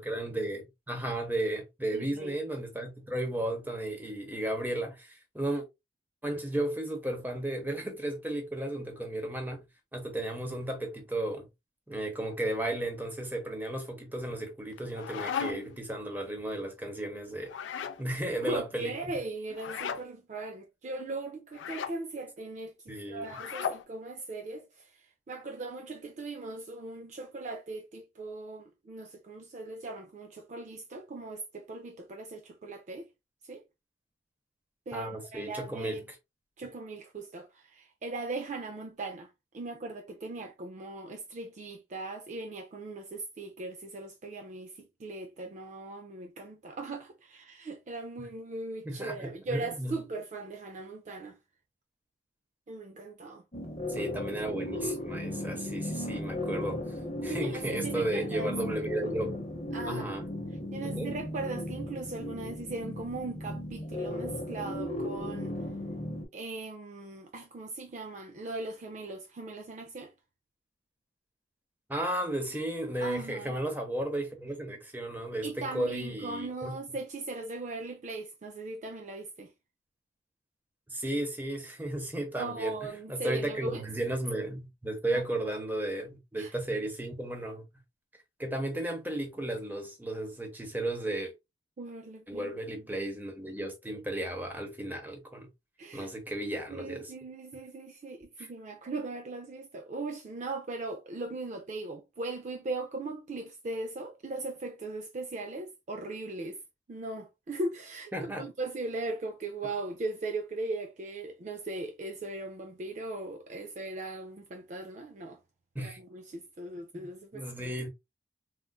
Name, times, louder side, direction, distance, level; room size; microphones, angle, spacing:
voice 1, 0.1-5.6 6.2-9.7 9.9-11.5 11.9-18.9 22.9-23.3 34.9-36.0 48.2-48.3 48.8-50.0 53.9-56.8 57.2-59.4 59.8-60.3 60.8-61.1 71.9-76.7 80.9-82.8 83.1-87.7 88.4-91.3 92.3-95.5 95.9-97.1 98.4-98.5 108.1-108.4 115.7-116.0 116.9-117.9, right 1 dB, 10° right, 0.8 m, -34 dB
voice 2, 1.9-2.3 18.5-33.1 33.5-33.6 34.9-36.0 36.6-51.4 52.7-53.4 57.3-58.5 59.7-60.1 60.7-65.5 66.3-70.1 73.0-73.6 75.4-79.5 82.4-83.8 85.1-85.2 86.4-86.6 91.8-92.5 95.8-96.1 96.7-106.6 106.9-115.4 115.8-117.7, right 2 dB, 40° right, 0.3 m, -39 dB
sound 1, 14.7-15.8 17.4-18.0 19.5-20.0 21.5-22.0 23.2-23.8, left 7 dB, 70° left, 0.4 m, -36 dB
sound 2, 53.5-66.3, left 1 dB, 30° left, 0.6 m, -36 dB
3.6 x 2.4 x 2.3 m
head